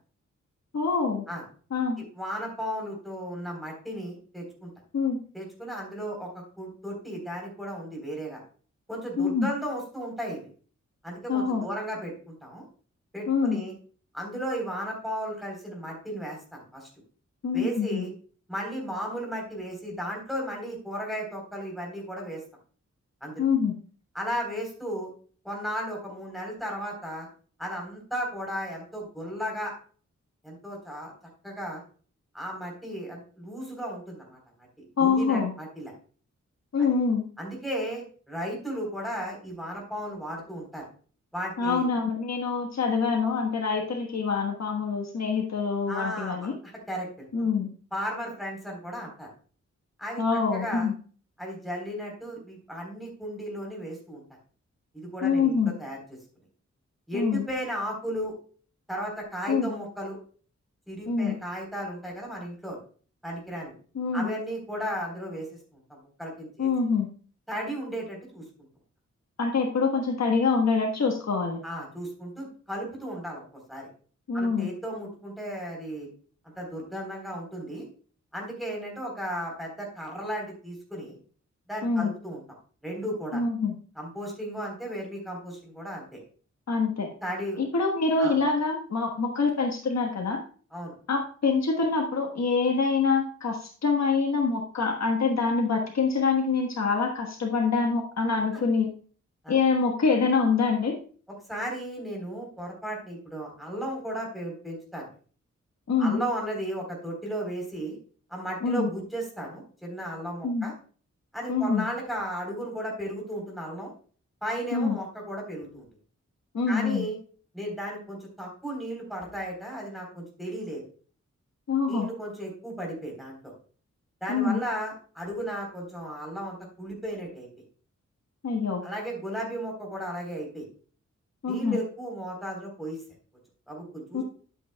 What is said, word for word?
ఓహ్! ఆ! ఆ! ఈ వానపాములతో ఉన్న మట్టిని తెచ్చుకుంటా. హ్మ్. తెచ్చుకొని అందులో ఒక కు తొట్టి దానికి కూడా ఉంది వేరేగా. కొంచెం హుహు. దుర్గంధం వస్తూ ఉంటాయి ఇవి. అందుకే కొంచెం ఓహో! దూరంగా పెట్టుకుంటాం. హ్మ్. పెట్టుకొని అందులో ఈ వానపాములు కలిసిన మట్టిని వేస్తాను ఫస్టు. వేసి హుహుహు. మళ్ళీ మామూలు మట్టి వేసి దాంట్లో మళ్ళీ కూరగాయ తొక్కలు ఇవన్నీ కూడా వేస్తాం అందులో. హుహు. అలా వేస్తూ కొన్నాళ్ళు ఒక మూడు నెలల తర్వాత అదంతా కూడా ఎంతో గుల్లగా ఎంతో చా చక్కగా ఆ మట్టి అన్ లూజుగా ఉంటుందన్నమాట మట్టి. దున్నిన ఓహో! మట్టిలా. హ్మ్. అది. హ్మ్. అందుకే రైతులు కూడా ఈ వానపాములు వాడుతూ ఉంటారు. వాటి అవునవును. నేను చదివాను. అంటే రైతులకి వానపాములు స్నేహితులు ఆ! వంటివని. కరెక్ట్. హ్మ్. ఫార్మర్ ఫ్రెండ్స్ అని కూడా అంటారు. అవి ఓహ్! చక్కగా హ్మ్. అవి జల్లినట్టు వి అన్ని కుండీల్లోని వేస్తూ ఉంటాను. ఇది కూడా నేను హుహు. ఇంట్లో తయారు చేసుకుని. హ్మ్. ఎండిపోయిన ఆకులు, తర్వాత హ్మ్. కాగితం ముక్కలు, హ్మ్. చిరిగిపోయిన కాగితాలుంటాయి కదా మన ఇంట్లో పనికిరానివి. హ్మ్. అవన్నీ కూడా అందులో వేసేస్తూ ఉంటాం ముక్కల కింద చేసి. హుహు. తడి ఉండేటట్టు చూసుకుంటూ ఉంటాం. అంటే ఎప్పుడూ కొంచెం తడిగా ఉండేటట్టు చూసుకోవాలి. ఆ! చూసుకుంటూ కలుపుతూ ఉండాలి ఒక్కోసారి. మనం హ్మ్. చేత్తో ముట్టుకుంటే అది అంత దుర్గంధంగా ఉంటుంది. అందుకే ఏంటంటే ఒక పెద్ద కర్ర లాంటిది తీసుకొని దాన్ని హ్మ్. కలుపుతూ ఉంటాం. రెండూ కూడా. హుహు. కంపోస్టింగు అంతే, వెర్మి కంపోస్టింగ్ కూడా అంతే. అంతే. తడి ఇప్పుడు మీరు ఆ! ఇలాగా మొ మొక్కలు పెంచుతున్నారు కదా! అవును. ఆ పెంచుతున్నప్పుడు ఏదైనా కష్టమైన మొక్క అంటే దాన్ని బతికించడానికి నేను చాలా కష్టపడ్డాను అని అనుకుని ఆ! ఏ మొక్క ఏదైనా ఉందా అండి? ఒకసారి నేను పొరపాటున ఇప్పుడు అల్లం కూడా పె పెంచుతాను నేను. హ్మ్. అల్లం అన్నది ఒక తొట్టిలో వేసి, ఆ మట్టిలో హ్మ్. గుచ్చేస్తాను చిన్న అల్లం మొక్క. హ్మ్. అది హుహు. కొన్నాళ్ళకి ఆ అడుగున కూడా పెరుగుతూ ఉంటుంది అల్లం. పైనేమో హ్మ్. మొక్క కూడా పెరుగుతూ ఉంటుంది. హ్మ్. కానీ హ్మ్. నేను దానికి కొంచెం తక్కువ నీళ్లు పడతాయట అది నాకు కొంచెం తెలియలేదు. ఓహో! నీళ్లు కొంచెం ఎక్కువ పడిపోయాయి దాంట్లో. హ్మ్. దానివల్ల అడుగున కొంచెం అల్లం అంతా కుళ్ళిపోయినట్టు అయిపోయింది. అయ్యో! అలాగే గులాబీ మొక్క కూడా అలాగే అయిపోయింది. హుహు. నీళ్లు ఎక్కువ మోతాదులో పోయిసాను కొంచెం గబుక్కున హ్మ్. చూసి.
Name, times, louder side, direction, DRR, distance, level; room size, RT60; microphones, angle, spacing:
voice 1, 0.7-1.2 1.7-2.0 4.9-5.2 9.2-9.5 11.3-11.7 13.3-13.6 17.4-18.0 23.4-23.8 35.0-35.5 36.7-37.2 41.6-46.5 47.3-47.7 50.2-50.9 55.2-55.7 57.1-57.4 59.5-59.7 61.1-61.4 63.9-64.3 66.6-67.1 69.4-71.6 74.3-74.7 81.8-82.1 83.3-83.7 86.7-87.1 87.6-90.4 91.1-98.9 99.5-101.0 105.9-106.2 108.6-108.9 110.4-110.7 111.5-111.8 114.7-115.0 116.5-117.1 121.7-122.1 124.3-124.6 128.4-128.8 131.4-131.8 134.1-134.2, left 4 dB, 65° left, 2 dB, 1.4 m, -25 dB
voice 2, 2.1-4.7 5.3-6.3 6.6-8.4 8.9-10.5 11.0-12.6 13.1-13.7 14.1-16.9 17.5-18.1 18.5-22.4 23.2-23.5 24.1-25.1 25.4-27.3 27.6-29.7 30.4-31.1 31.4-31.8 32.3-34.4 35.0-35.9 36.8-36.9 37.4-40.9 41.3-41.9 45.9-47.1 47.4-47.5 47.9-49.3 50.0-50.9 51.4-54.2 54.9-56.0 57.1-58.3 58.9-60.2 60.9-62.8 63.2-63.7 64.1-65.5 65.9-66.7 67.5-68.4 71.6-73.9 74.3-76.1 76.6-77.8 78.3-81.2 81.7-82.4 82.8-83.4 84.0-86.2 87.2-87.6 88.2-88.4 90.7-91.0 99.4-99.6 101.5-105.1 106.0-108.0 108.3-110.7 111.3-113.9 114.4-115.8 116.7-117.2 117.5-120.8 121.9-123.5 124.2-127.5 128.8-130.6 131.4-133.0 133.7-134.2, equal, ahead, -1 dB, 3.7 m, -35 dB
11.5 x 8.0 x 2.2 m, 0.41 s
wide cardioid pair, 135°, 29 cm